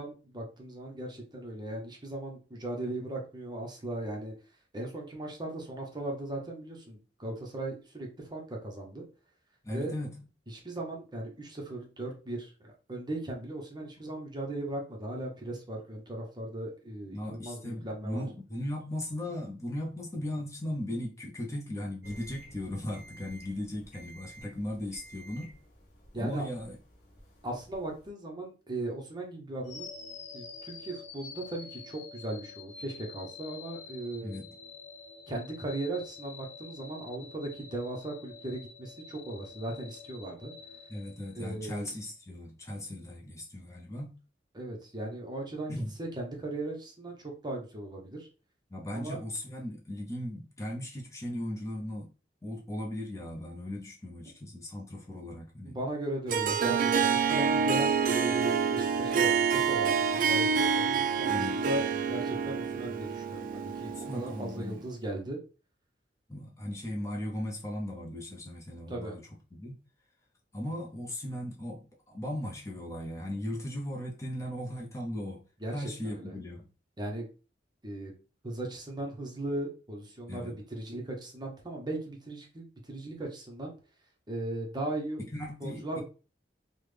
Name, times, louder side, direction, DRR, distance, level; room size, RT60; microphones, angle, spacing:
voice 1, 0.0-4.3 4.7-9.0 9.7-9.9 10.5-18.2 26.1-26.5 27.4-29.9 30.3-34.4 35.3-40.5 41.3-41.9 44.5-48.3 48.9-49.2 55.6-65.4 68.9-69.1 75.6-76.3 77.0-77.3 77.8-78.1 78.4-83.7 84.3-85.2 85.6-86.0, right 1 dB, 25° right, 1 dB, 0.7 m, -37 dB
voice 2, 9.6-10.2 17.1-25.6 26.2-26.8 34.2-34.5 40.9-44.2 45.7-45.9 48.7-52.1 52.4-55.8 61.3-61.6 64.1-64.8 66.3-69.2 69.5-69.8 70.5-75.4 75.7-76.7 80.3-80.5 85.3-86.0, left 1 dB, 15° left, -2 dB, 0.6 m, -37 dB
sound 1, 22.0-28.1, right 1 dB, 45° left, 1.1 m, -53 dB
sound 2, 29.6-41.8, left 5 dB, 75° left, 0.7 m, -48 dB
Harp, 56.3-64.7, right 6 dB, 50° right, 0.3 m, -27 dB
3.4 x 2.1 x 3.2 m, 0.35 s
head